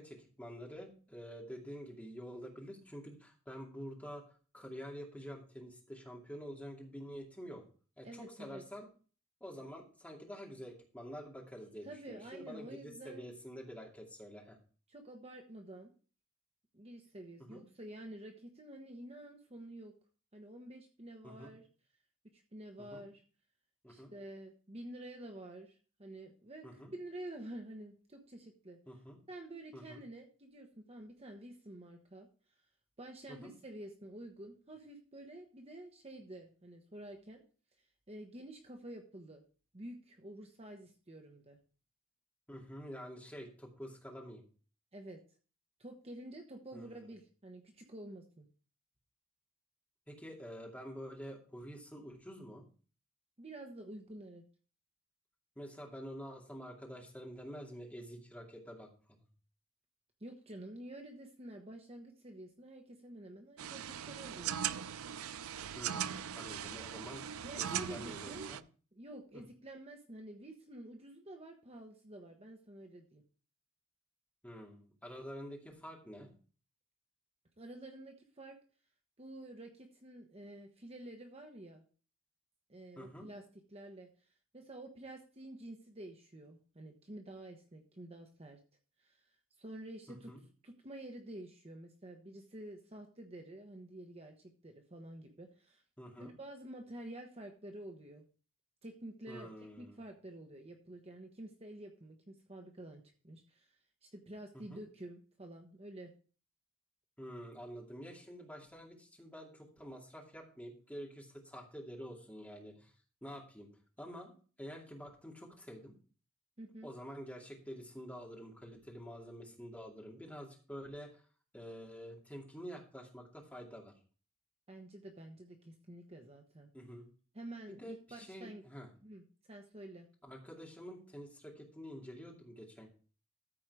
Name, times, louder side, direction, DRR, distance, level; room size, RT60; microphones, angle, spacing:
voice 1, 0.0-4.2 4.5-7.6 8.0-8.9 9.4-14.6 17.5-17.6 21.2-21.5 22.9-23.0 23.8-24.1 26.6-26.9 28.9-29.2 29.7-30.0 33.3-33.5 42.5-44.4 46.7-47.0 50.1-52.6 55.6-58.9 65.7-67.2 67.6-68.6 69.3-69.4 74.4-76.3 83.0-83.3 90.1-90.4 96.0-96.3 99.3-100.0 104.5-104.8 107.2-112.9 113.2-113.7 114.0-115.9 116.8-121.2 121.5-123.9 126.7-127.1 127.8-128.9 130.2-132.9, equal, 5° left, -2 dB, 2.4 m, -48 dB
voice 2, 8.0-8.6 11.8-13.2 14.9-15.9 16.7-19.9 20.3-21.7 22.3-23.2 23.9-26.6 26.9-28.8 29.3-32.3 33.0-37.4 37.8-39.4 39.7-41.6 44.9-45.2 45.8-48.5 53.4-54.4 60.2-64.5 67.4-68.5 69.0-73.2 77.6-78.6 79.2-81.8 82.7-83.4 83.7-84.1 84.5-88.6 89.0-89.3 89.6-90.3 90.6-95.8 96.2-98.2 98.8-99.5 99.8-106.1 116.6-116.9 124.7-126.7 127.3-128.6 129.0-130.1, right 1 dB, 30° right, 3 dB, 1.0 m, -49 dB
sound 1, 63.6-68.6, right 9 dB, 90° right, 0.4 m, -40 dB
13.5 x 4.7 x 4.8 m, 0.39 s
head